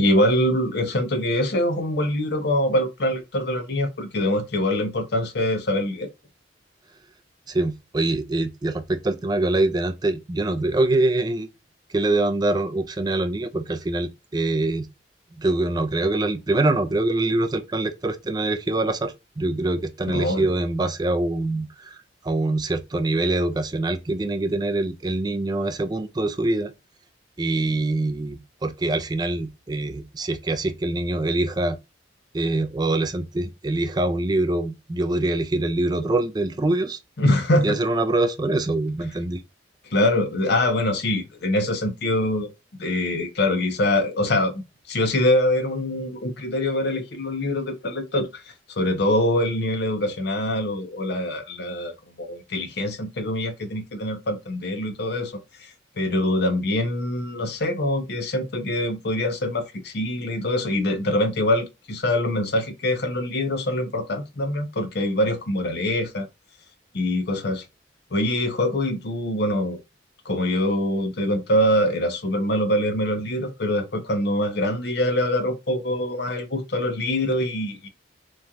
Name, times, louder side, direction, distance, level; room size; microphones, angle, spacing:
voice 1, 0.0-6.1 20.1-20.5 37.2-37.8 39.9-42.5 42.8-48.4 48.8-66.3 66.9-67.6 68.1-69.8 70.3-77.9, left 1 dB, 60° left, 0.7 m, -24 dB
voice 2, 7.5-11.5 11.9-14.9 15.3-26.7 27.4-31.8 32.3-37.0 37.6-39.4, right 2 dB, 20° right, 0.4 m, -24 dB
3.1 x 2.3 x 2.5 m
head